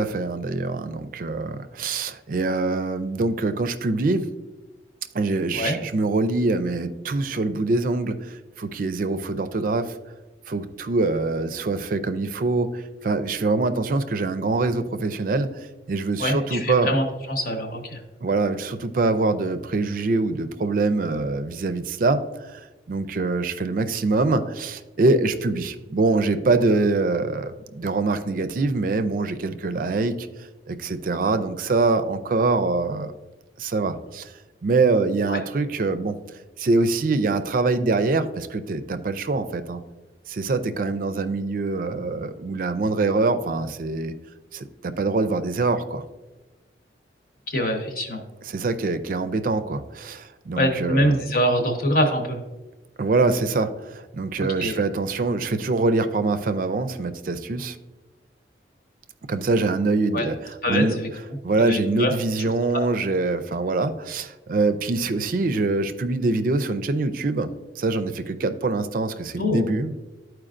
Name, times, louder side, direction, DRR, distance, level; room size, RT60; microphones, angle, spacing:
voice 1, 0.0-4.3 5.1-9.9 10.5-16.9 18.2-22.6 22.9-30.3 30.7-33.1 33.6-34.3 34.6-36.2 36.6-39.8 40.3-44.1 44.5-46.0 48.4-51.2 53.0-57.8 59.3-60.3 60.7-61.0 61.4-69.9, right 3 dB, 50° right, 11 dB, 0.4 m, -24 dB
voice 2, 16.2-18.0 35.3-35.4 47.5-48.2 50.6-52.4 54.4-54.8 60.1-60.3 60.6-61.1 61.6-62.1 69.4-69.7, equal, 55° left, 3 dB, 1.1 m, -24 dB
12.0 x 4.6 x 2.5 m, 1.1 s
head